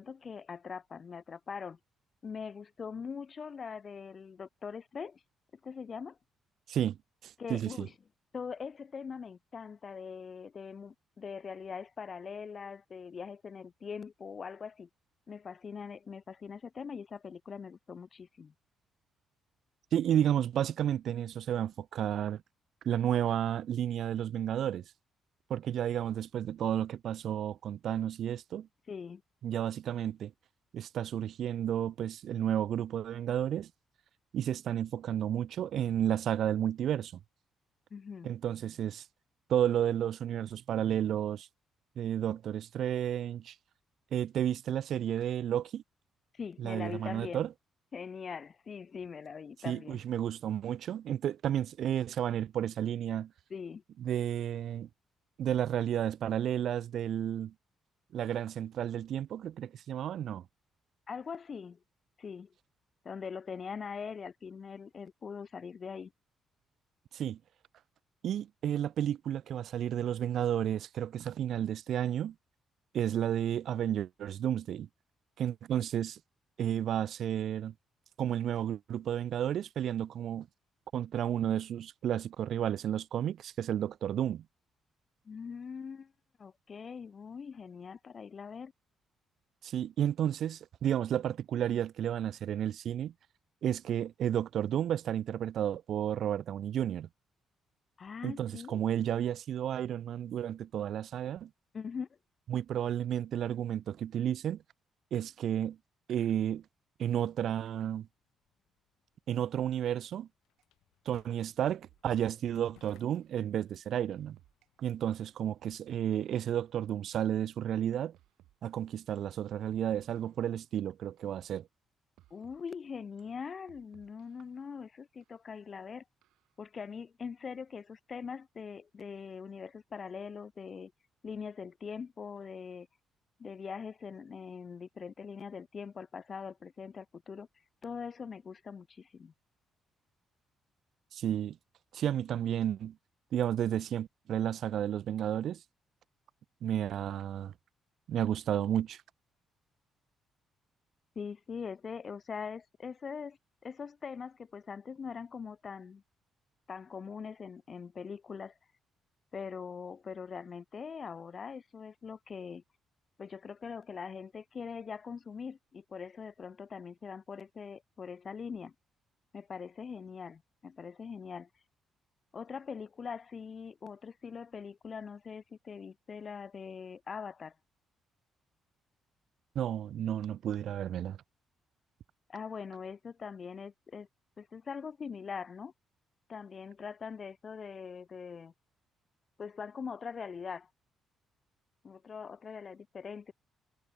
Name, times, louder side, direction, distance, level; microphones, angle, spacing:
voice 1, 0.0-1.8 2.2-5.2 5.6-6.2 7.4-8.1 8.3-14.9 15.3-18.5 28.9-29.2 37.9-38.4 46.3-47.4 47.9-50.0 53.5-53.8 61.1-61.8 62.2-62.5 63.0-66.1 85.2-86.1 86.4-88.7 98.0-98.9 101.7-102.1 122.3-126.0 126.6-130.9 131.2-132.9 133.4-137.5 137.8-139.3 151.1-153.4 153.6-156.0 156.7-158.5 159.3-162.6 163.2-168.7 169.3-171.5 172.3-177.5 182.3-184.1 184.4-185.7 186.3-188.5 189.4-190.7 191.8-193.3, left 6 dB, 45° left, 1.1 m, -42 dB
voice 2, 7.2-7.9 19.9-22.4 22.8-24.8 25.5-28.7 29.4-30.3 30.7-33.7 34.3-37.1 38.2-39.0 39.5-41.5 42.0-43.5 44.1-45.8 46.6-47.5 49.6-53.3 54.0-54.9 55.4-57.5 58.1-60.4 67.1-67.4 68.2-72.3 72.9-74.9 75.4-76.2 76.6-77.7 78.2-80.5 80.9-84.4 89.6-93.1 93.6-97.1 98.2-101.5 102.5-104.6 105.1-105.8 106.1-106.6 107.0-108.1 109.3-110.3 111.1-114.4 114.8-118.1 118.6-121.7 141.1-141.6 141.9-142.9 143.3-145.6 146.6-147.5 148.1-149.0 179.6-181.2, right 10 dB, 70° right, 0.5 m, -32 dB
sound 1, 107.7-116.5, left 14 dB, 85° left, 7.4 m, -69 dB
sound 2, 110.6-110.7 111.1-111.3 111.6-112.3 113.1-113.3 114.1-114.7 115.1-116.5 117.1-117.3 118.1-118.7 119.2-119.4 119.7-120.5 121.2-121.4 122.2-122.7 123.2-124.5 125.2-125.4 126.2-126.6, right 14 dB, 85° right, 3.8 m, -65 dB
cardioid pair, 90°, 0 cm